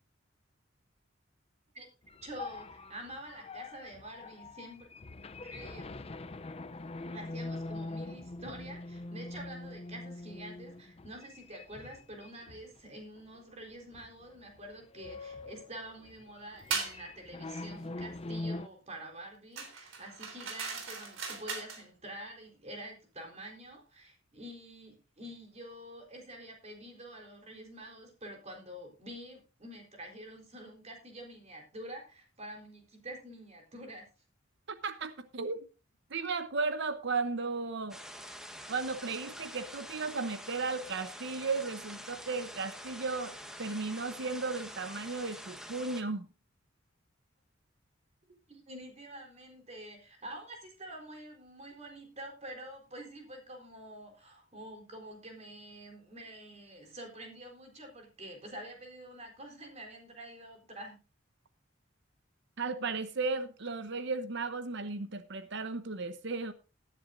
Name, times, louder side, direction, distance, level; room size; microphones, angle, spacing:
sound 1, 2.1-12.8 13.2-13.4 13.9-14.3 14.6-18.7, left 2 dB, 30° left, 0.6 m, -43 dB
voice 1, 2.2-4.9 5.4-6.1 7.1-34.1 48.5-61.0, right 1 dB, 35° right, 4.0 m, -47 dB
sound 2, 16.7-17.0 19.6-21.8, right 5 dB, 80° right, 3.7 m, -37 dB
voice 2, 34.7-35.7 36.1-38.0 38.7-46.3 62.6-66.5, right 4 dB, 65° right, 0.9 m, -35 dB
sound 3, 37.9-46.0, equal, 5° right, 1.3 m, -46 dB
18.5 x 10.0 x 2.6 m
head